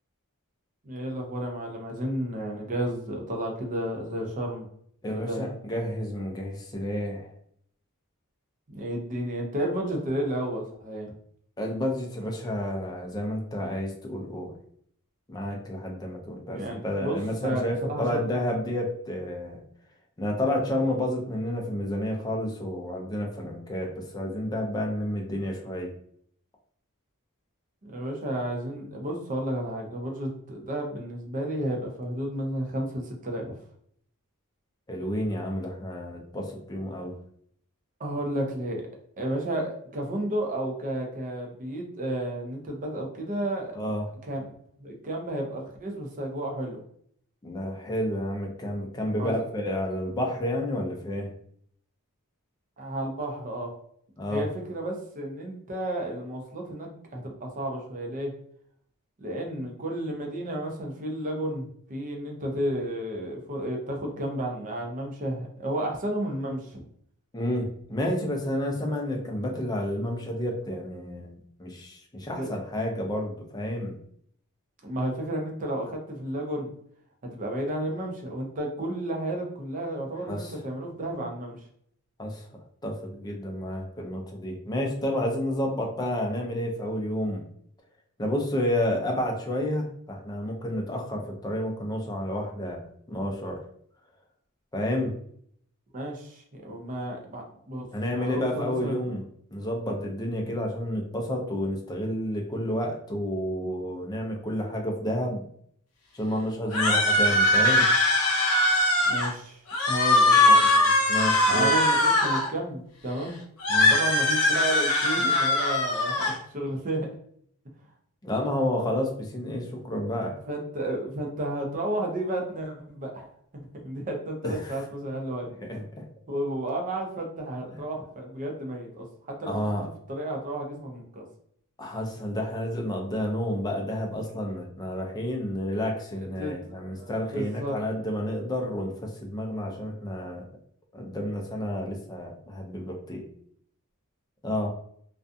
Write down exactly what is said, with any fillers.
ايه الاخبار يا معلم؟ عايزين نجهز طلع كده زي شرم يا باشا، غردقة. جهز مجهز سلاح. ايه الدنيا؟ انت ايه البادجت ايه الاول صحيح؟ البادجت يا باشا زي ما انت عايز تقول قول. معاك لحد ما تقول، بس انت يعني بص، مثلا يعني شايف بصراحة طلعت شايف. دهب ديت آه، انها طلعت شرم باظت مننا في الميزانية خالص وعدينا فلنكات، بس عايزين دهب بقى نلم الدنيا شوية. يا باشا عايزين، بص اقول لك على حاجة. بادجت ده بالنسبة لي هيبقى في حدود مثلا خمسة لستة آلاف. حلوين يا عم، ده احنا هنتبسط بيهم قوي. هقول لك ليه. يا باشا كفندق او ك كبيت، آه ان انت تبات او كده. اه، كامب. الكامب هيبقى رخيص بس اجواء حلو. ده حلو يا عم. الكامب الكامب بقى في على البحر يعني ولا في ايه؟ على البحر اه. هي اه. الفكرة بس ان انت المواصلات هناك هتبقى صعبة شوية. ليه؟ لان كل مدينة مثلا في اللاجون، في ان انت ت... ف- تاخد كامب عن على الممشى. هو احسنهم الممشى. امم ماشي، بس انا سامع ان الكامبات اللي على الممشى ديت يعني مش مش بت... احسن حاجة برضو، فاهم؟ ما هي الفكرة ان انت لو اخدت في اللاجون هتبقى بعيد عن الممشى، وانت كل حياتك كلها يعتبر ان انت حصل تعمله في دهب عن الممشى. حصل اتفق جدا معاك في النقطة دي. ماشي، طب عايزين نظبط بقى هنعمل ايه في اول يوم. ده بص، هي ابعد شوية فاحنا ممكن نتأخر في الطريق، ممكن نوصل على واحدة اتناشر، فاهم؟ ماشي. ما ما- بص هنعمل ايه بقى في هنوصل اول مثلا. يوم؟ نظبط الدنيا كده عشان نتبسط ونستغل كل وقت ونعمل كل حاجة في دهب، عشان ما لناش عايزين نروحها تاني، فاهم؟ ماشي هقول لك هقول لك ماشي قول. اول ما توصل الكامب تمام. مم. طبعا ما فيش ولا بسين ولا الشغل ده. لا، ما هو خلاص بيسين ايه، شكرا بقى. فانت فانت هتروح دي بقى تنام بقى. دي هتنام ثلاث ساعات مثلا اقل واجب. وأهم حاجة فانت هتروح ف- بجد ميت اصلا، حتى لو نمت اه، في الطريق هتروح جسمك متكسر. حصل. ده احنا لازم نقضيها نوم بقى. دهب اصلا احنا رايحين ريلاكس هناك، تت... يعني نسترخي هناك على بالظبط. قد ما نقدر ونفسد دماغنا، عشان احنا قدامنا سنة لسه هبل بطيء. اه.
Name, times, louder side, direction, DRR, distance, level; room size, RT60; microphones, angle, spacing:
voice 1, 0.8-4.7 5.1-5.5 8.7-11.1 16.5-17.6 17.9-18.3 27.8-33.5 38.0-38.8 39.2-43.8 44.2-44.4 44.8-46.8 49.2-49.3 52.8-53.8 54.3-58.3 59.2-66.8 72.3-72.5 74.8-76.7 77.3-81.6 95.9-97.9 98.1-98.9 109.0-110.7 111.5-113.3 113.9-117.1 120.5-123.3 123.7-125.5 125.7-125.8 126.3-129.8 130.1-131.2 136.4-137.8, right 1 dB, 35° right, 1 dB, 0.5 m, -32 dB
voice 2, 5.0-7.3 11.6-14.5 15.3-19.6 20.2-25.9 34.9-37.2 43.8-44.1 47.4-51.3 54.2-54.5 67.3-73.9 80.3-80.5 82.2-82.4 82.8-87.4 88.2-93.6 94.7-95.1 97.9-99.2 99.5-105.4 106.1-107.9 110.5-111.7 113.7-113.9 118.2-120.4 124.4-124.7 125.6-126.1 129.5-129.9 131.8-140.4 140.9-143.2 144.4-144.7, left 1 dB, 20° left, 1 dB, 0.5 m, -30 dB
sound 1, 106.7-109.3 109.7-112.5 113.6-116.3, left 1 dB, 80° left, 0.6 m, -21 dB
2.4 x 2.2 x 2.5 m, 0.65 s
head